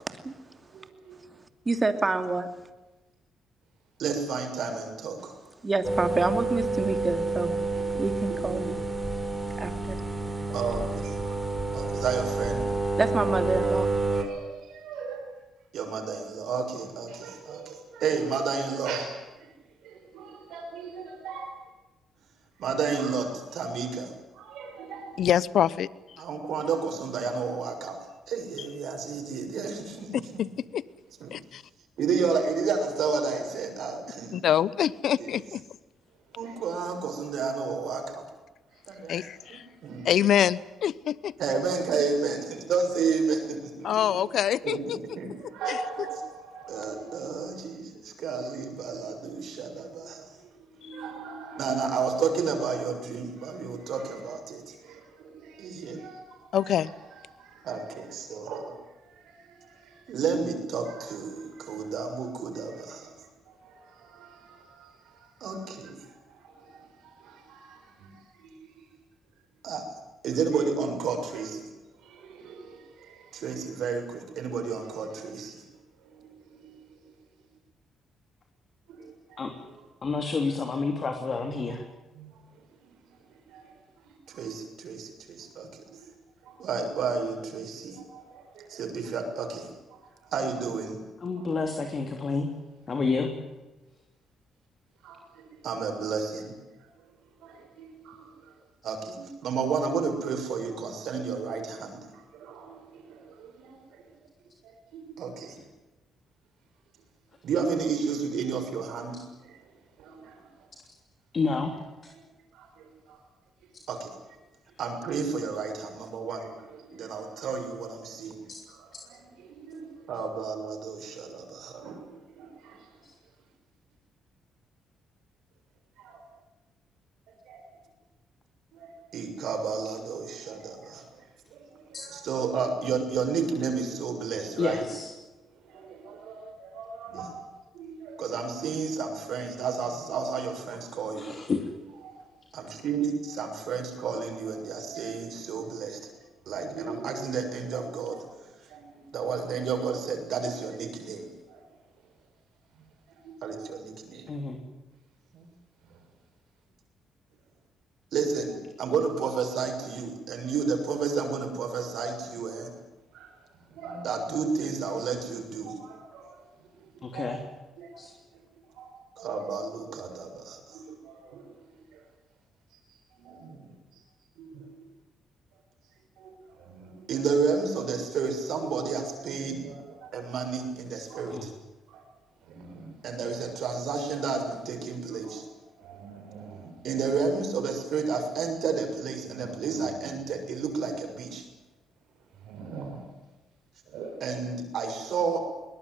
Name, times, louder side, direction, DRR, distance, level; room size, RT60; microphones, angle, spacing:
voice 1, 0.5-1.2 5.4-5.5 7.7-8.7 10.4-10.7 11.0-12.0 13.4-15.7 17.1-21.7 22.5-23.6 24.3-25.3 26.5-26.9 28.0-29.0 31.2-31.5 34.0-34.1 34.4-34.6 36.1-37.1 38.7-40.4 41.8-41.9 43.4-44.3 44.9-48.1 48.4-48.6 48.9-52.0 52.8-52.9 53.2-60.2 60.8-62.2 62.5-69.0 69.3-69.4 70.3-70.7 71.3-73.8 74.2-74.3 74.6-77.5 78.9-80.2 80.5-80.6 81.3-81.8 82.1-84.6 85.4-85.5 85.8-86.1 86.4-86.6 87.8-89.1 89.9-90.6 91.3-92.3 92.9-93.0 94.9-98.7 99.2-99.3 100.7-100.9 101.3-104.2 104.6-105.6 106.9-107.1 107.3-107.5 108.4-108.5 109.3-110.7 112.1-112.2 112.5-113.3 113.6-113.8 114.8-115.1 116.3-117.5 118.4-120.5 121.3-123.5 125.9-126.3 127.3-127.7 128.7-129.3 130.3-132.5 134.3-134.6 135.5-137.4 137.7-138.4 139.5-140.4 140.7-141.4 141.9-142.8 143.2-143.3 144.4-146.1 146.4-149.1 149.4-149.6 149.9-150.0 150.4-152.3 152.6-153.7 154.3-154.6 155.7-156.3 158.5-158.6 159.7-159.9 160.3-160.6 160.9-161.0 162.5-162.8 163.1-164.6 164.8-167.5 167.8-169.6 169.9-172.2 172.7-174.7 175.5-177.6 178.5-178.7 179.1-180.4 181.1-181.4 181.9-182.1 182.3-183.5 185.0-186.9 187.8-188.4 189.2-190.4 192.0-193.2 193.8-194.2, right 5 dB, 85° right, 2 dB, 4.8 m, -47 dB
voice 2, 1.7-2.5 5.6-7.5 8.0-8.7 9.6-10.0 13.0-13.9, right 3 dB, 25° right, 9 dB, 2.7 m, -27 dB
voice 3, 4.0-5.4 10.5-11.1 11.7-12.6 15.7-17.6 18.0-19.0 22.6-23.3 23.6-24.1 26.2-28.0 28.3-30.6 31.2-31.3 32.0-34.4 35.2-35.3 36.4-38.3 38.9-39.2 39.5-40.1 41.4-44.1 44.6-44.8 45.2-45.3 46.7-50.3 51.6-54.7 55.6-56.0 57.6-58.5 60.1-63.1 65.4-65.9 69.6-69.8 70.2-71.7 73.3-75.6 84.3-85.8 86.6-88.0 88.7-89.7 90.3-91.0 95.6-96.6 98.8-99.2 99.4-102.0 105.2-105.5 107.4-109.2 113.9-114.1 114.8-116.4 116.9-118.4 120.1-121.8 129.1-131.0 132.1-134.8 138.2-141.3 142.5-146.0 146.5-146.7 147.0-148.1 149.1-151.3 153.4-154.3 155.3-155.5 158.1-162.7 164.0-165.7 169.2-170.8 177.1-179.6 180.1-181.4 183.0-185.4 186.8-191.4 194.2-195.4, right 5 dB, 70° right, 5 dB, 6.9 m, -31 dB
sound 1, 5.8-14.2, right 3 dB, 10° right, 4.7 m, -29 dB
voice 4, 25.2-25.9 28.6-28.7 30.4-30.5 30.7-30.8 31.3-31.6 34.3-35.6 39.1-39.6 40.0-41.3 43.8-45.0 56.5-56.9, left 10 dB, 70° left, 20 dB, 0.9 m, -25 dB
voice 5, 80.0-81.8 91.2-92.5 92.9-93.3 105.6-105.7 109.1-109.2 111.3-111.7 112.0-112.1 113.7-113.8 118.5-118.6 123.0-123.2 130.9-131.0 131.9-132.1 134.6-135.1 141.2-141.7 154.3-154.6 167.0-167.4 168.0-168.1 181.3-181.5, left 4 dB, 40° left, 4 dB, 3.1 m, -30 dB
22.5 x 20.0 x 9.6 m, 1.1 s
cardioid pair, 90°, 0 cm